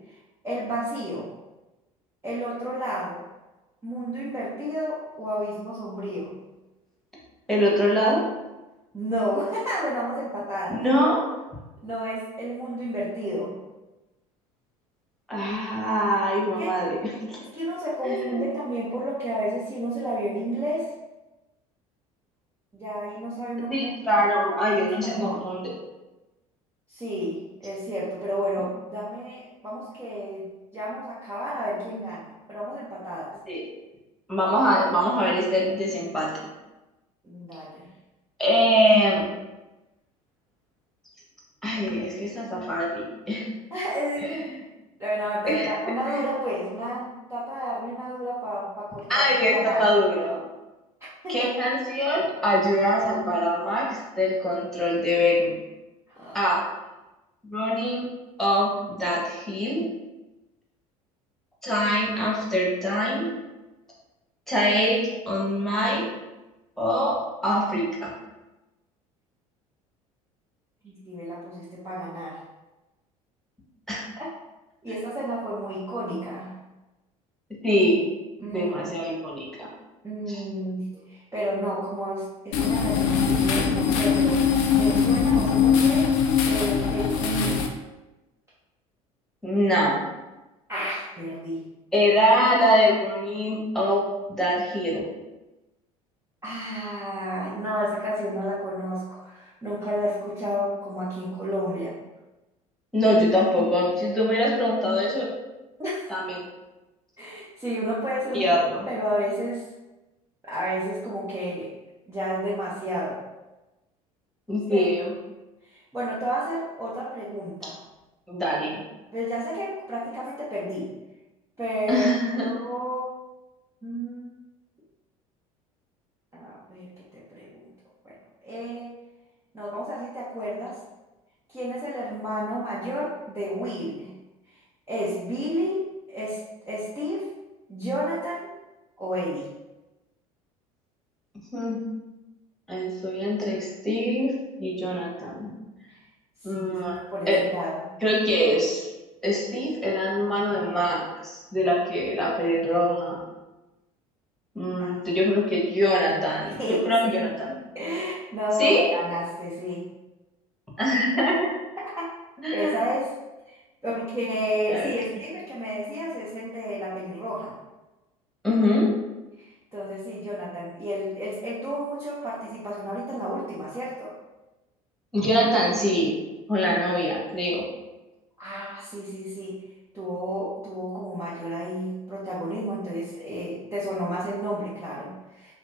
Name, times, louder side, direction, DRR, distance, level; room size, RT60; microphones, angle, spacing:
voice 1, 0.4-1.3 2.2-3.2 3.8-6.3 8.9-10.8 11.8-13.5 16.5-16.7 17.5-20.9 22.7-23.9 24.7-25.4 26.9-33.3 37.2-37.9 43.7-44.4 45.0-49.9 51.2-51.5 56.1-56.4 70.8-72.4 74.2-74.3 74.8-76.5 78.4-78.9 80.0-86.1 86.4-87.6 90.7-91.6 96.4-102.0 105.8-106.1 107.2-108.5 108.9-109.6 110.4-111.7 112.1-113.2 114.7-115.1 115.7-117.8 119.1-120.9 121.6-122.0 122.4-123.1 123.8-124.3 126.3-127.6 128.0-128.1 128.4-128.9 129.5-130.8 131.5-134.1 134.5-134.6 134.9-135.8 136.1-136.4 136.7-137.2 137.7-138.5 139.0-139.5 146.4-147.9 154.8-155.3 156.6-157.2 157.7-159.9 162.0-162.1 162.5-163.1 163.5-167.5 169.4-174.1 178.4-179.6 179.9-185.5, equal, 15° right, -8 dB, 0.9 m, -31 dB
voice 2, 7.5-8.2 10.7-11.3 15.3-17.4 18.0-18.5 23.7-25.7 33.5-33.6 34.3-36.3 38.4-39.2 41.6-43.5 44.2-44.4 45.5-45.8 49.1-50.4 51.3-55.5 56.3-56.6 57.4-58.0 58.4-59.8 61.6-63.3 64.5-65.0 65.2-66.0 66.8-67.2 67.4-68.1 73.9-74.0 77.6-78.0 78.5-79.7 80.3-80.4 89.4-90.0 91.9-94.0 94.3-95.0 102.9-105.3 106.1-106.4 108.3-108.6 114.5-115.0 118.3-118.8 121.9-122.5 141.5-141.8 142.7-144.3 144.6-145.5 146.4-147.0 147.3-147.4 148.0-148.9 149.2-153.2 154.5-157.5 158.6-158.9 160.8-161.5 162.4-162.8 164.7-164.9 168.4-168.9 175.1-176.2 176.5-177.6, equal, ahead, -5 dB, 1.3 m, -23 dB
sound 1, 82.5-87.7, left 6 dB, 65° left, 0.5 m, -22 dB
3.4 x 2.9 x 2.7 m, 1.0 s
figure-of-eight pair, 65°, 19 cm